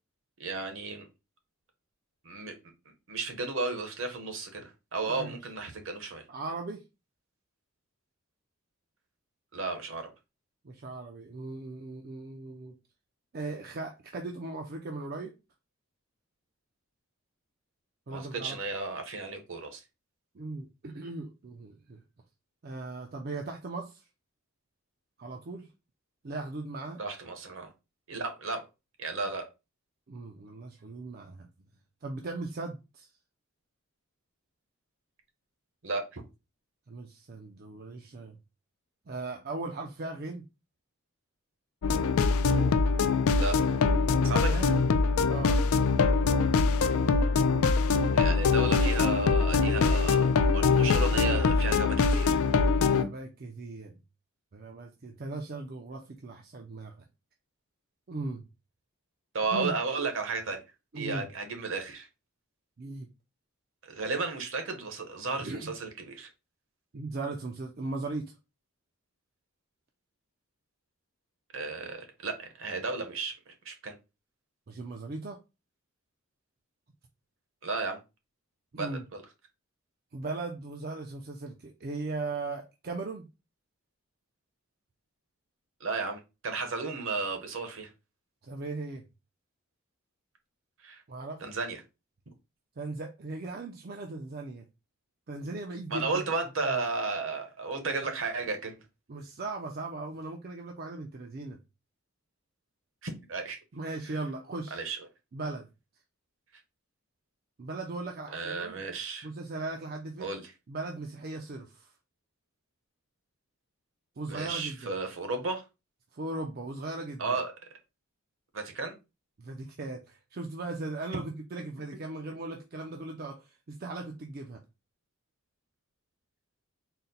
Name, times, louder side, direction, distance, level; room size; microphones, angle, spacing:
voice 1, 0.4-1.1 2.2-2.5 3.1-6.2 9.5-10.1 18.1-19.8 27.0-27.7 28.1-28.6 29.0-29.5 35.8-36.2 43.4-43.6 44.2-44.5 48.1-52.4 59.3-60.6 60.9-62.1 63.8-66.3 71.5-73.3 73.6-73.9 77.6-78.0 78.8-79.2 85.8-87.9 90.8-91.0 91.4-91.8 95.9-98.8 103.0-103.6 104.0-104.1 104.7-105.0 108.3-109.3 110.2-110.5 114.3-115.6 117.2-117.5 118.5-119.0, right 3 dB, 60° right, 0.9 m, -33 dB
voice 2, 5.0-5.4 6.3-6.8 10.6-12.7 13.3-15.4 18.1-18.6 20.3-22.0 22.6-24.1 25.2-25.7 26.2-27.0 30.1-31.5 32.0-33.1 36.9-38.4 39.1-40.5 44.5-44.7 45.2-45.6 47.0-47.3 52.8-53.9 54.5-56.9 58.1-58.4 59.5-59.7 60.9-61.3 62.8-63.1 65.4-65.7 66.9-68.3 74.7-75.4 78.7-79.0 80.1-83.3 88.4-89.0 91.1-91.4 92.8-94.7 95.3-96.2 96.6-96.8 99.1-101.6 103.7-104.8 105.3-105.7 107.6-108.8 109.2-110.4 110.7-111.9 114.2-114.9 116.1-117.4 119.4-124.6, right 2 dB, 45° right, 0.4 m, -38 dB
sound 1, 41.8-53.0, left 4 dB, 75° left, 0.4 m, -23 dB
4.1 x 2.1 x 3.9 m
head